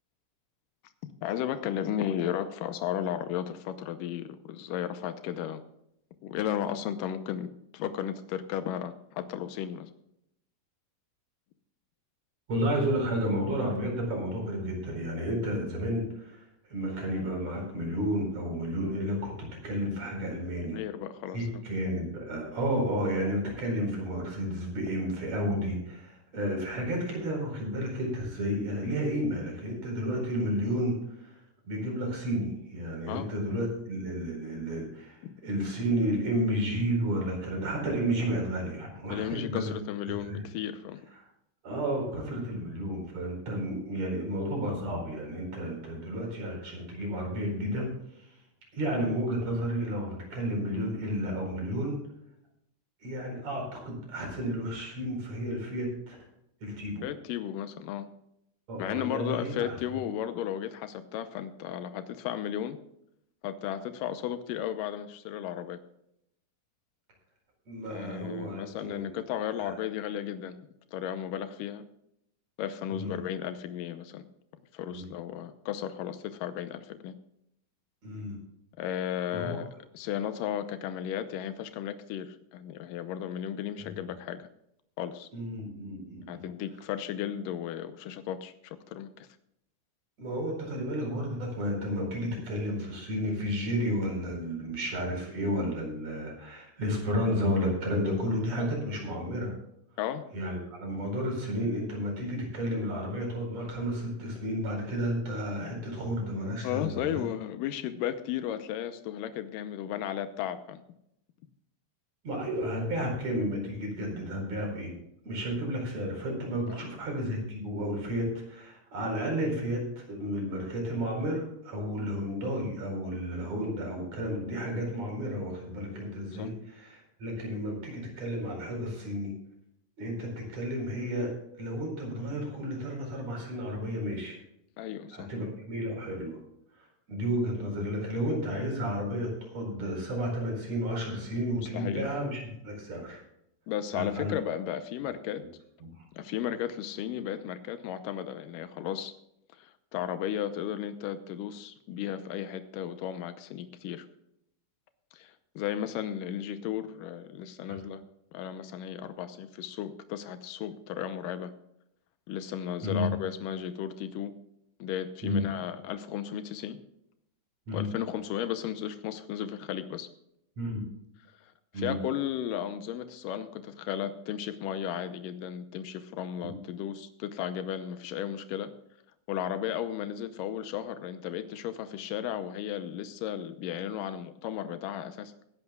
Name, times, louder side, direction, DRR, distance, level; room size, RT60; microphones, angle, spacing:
voice 1, 1.2-5.6 6.2-9.9 20.6-21.6 33.1-33.3 35.2-35.3 39.1-41.0 57.0-58.1 58.8-62.8 63.4-65.8 67.9-70.6 70.9-71.8 72.6-74.2 74.7-77.2 78.8-79.7 79.9-84.5 85.0-85.3 86.3-89.3 92.2-92.3 100.0-100.3 106.6-110.8 116.7-116.9 126.3-126.5 134.8-135.3 141.7-142.1 143.7-145.4 146.1-149.1 149.6-154.1 155.1-158.0 158.3-161.5 162.3-164.4 164.8-166.8 167.7-170.1 171.4-178.7 179.3-185.3, left 10 dB, 90° left, 10 dB, 2.5 m, -34 dB
voice 2, 12.5-16.4 16.7-20.8 21.3-31.3 31.7-39.7 40.1-40.4 41.6-47.9 48.2-48.3 48.7-52.0 53.0-56.2 56.6-57.1 58.7-59.7 67.7-69.2 72.9-73.2 74.9-75.1 78.0-78.4 79.3-79.6 83.8-83.9 85.3-86.4 90.2-99.5 100.3-107.2 112.2-114.9 115.2-129.3 130.0-131.3 131.6-134.4 135.1-136.3 137.1-143.2 143.9-144.3 145.8-145.9 162.8-163.1 165.2-165.4 167.7-167.9 170.6-170.8 171.7-172.0 176.4-176.5, equal, 50° right, 1 dB, 5.6 m, -32 dB
21.5 x 11.0 x 2.4 m, 0.77 s
omnidirectional pair, 3.8 m